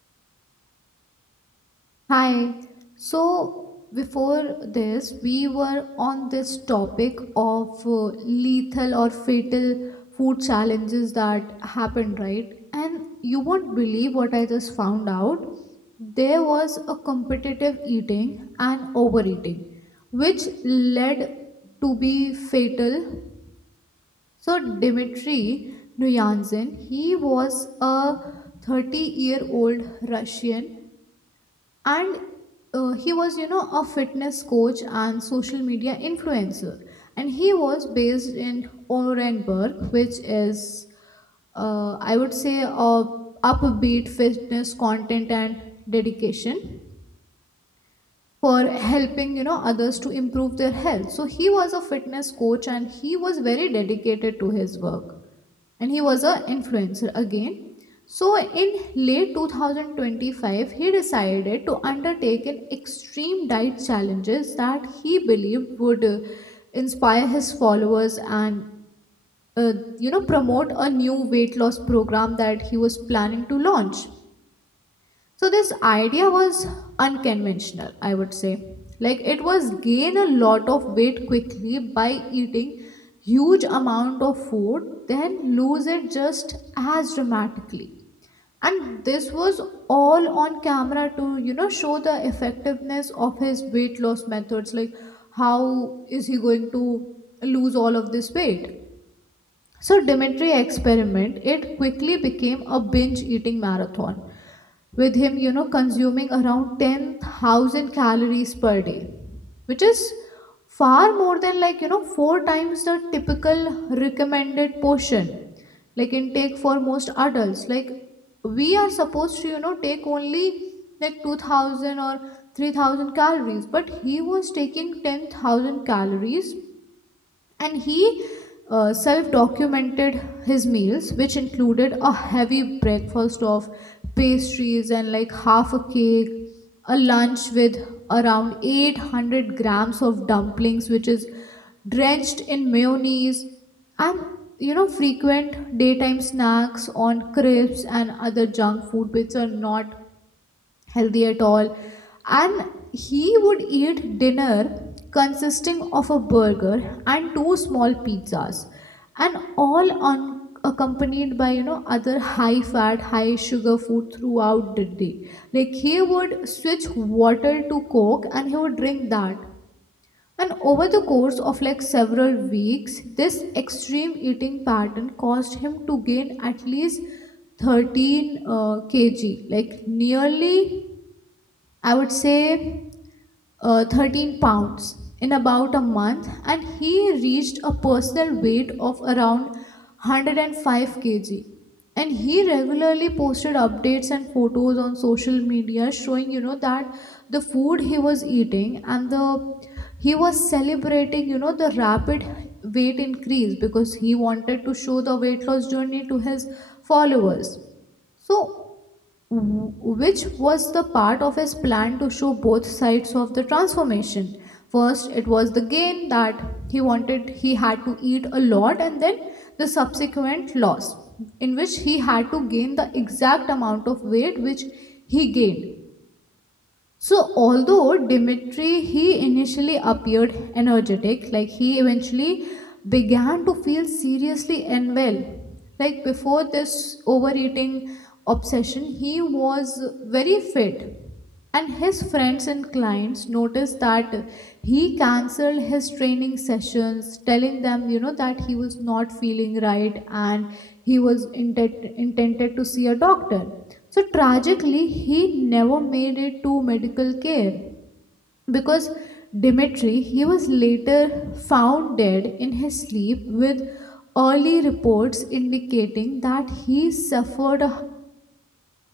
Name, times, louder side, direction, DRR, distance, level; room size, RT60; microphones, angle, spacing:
voice 1, 2.1-2.5 3.0-3.5 3.9-7.1 7.4-9.8 10.2-12.4 12.7-15.4 16.0-16.8 17.1-18.3 18.6-19.6 20.1-21.3 21.8-23.0 24.5-25.6 26.0-28.2 28.7-30.7 31.8-32.2 32.7-36.8 37.2-38.6 38.9-40.8 41.6-43.1 43.4-45.6 45.9-46.8 48.4-55.0 55.8-57.5 58.1-62.6 62.9-68.6 69.6-74.1 75.4-78.6 79.0-82.7 83.3-84.8 85.1-87.9 88.6-94.9 95.4-97.0 97.4-98.6 99.8-104.1 105.0-109.1 109.7-110.1 110.8-115.4 116.0-117.8 118.4-120.5 121.0-122.2 122.6-126.5 127.6-128.4 128.7-136.3 136.9-141.6 141.8-143.4 144.0-144.3 144.6-149.9 150.9-152.6 152.9-154.7 155.1-160.3 160.6-169.3 170.4-173.4 173.7-177.0 177.6-180.7 181.8-182.7 183.6-184.9 185.2-189.5 190.0-191.4 192.0-199.4 199.8-207.5 208.3-208.5 209.3-216.3 216.6-219.2 219.6-220.9 221.2-224.6 225.1-225.6 227.0-235.2 235.8-237.8 238.3-240.7 241.5-253.5 254.0-257.6 258.5-263.9 264.2-267.8, left 1 dB, 15° left, 8 dB, 2.1 m, -21 dB
29.5 x 26.5 x 6.0 m, 0.88 s
head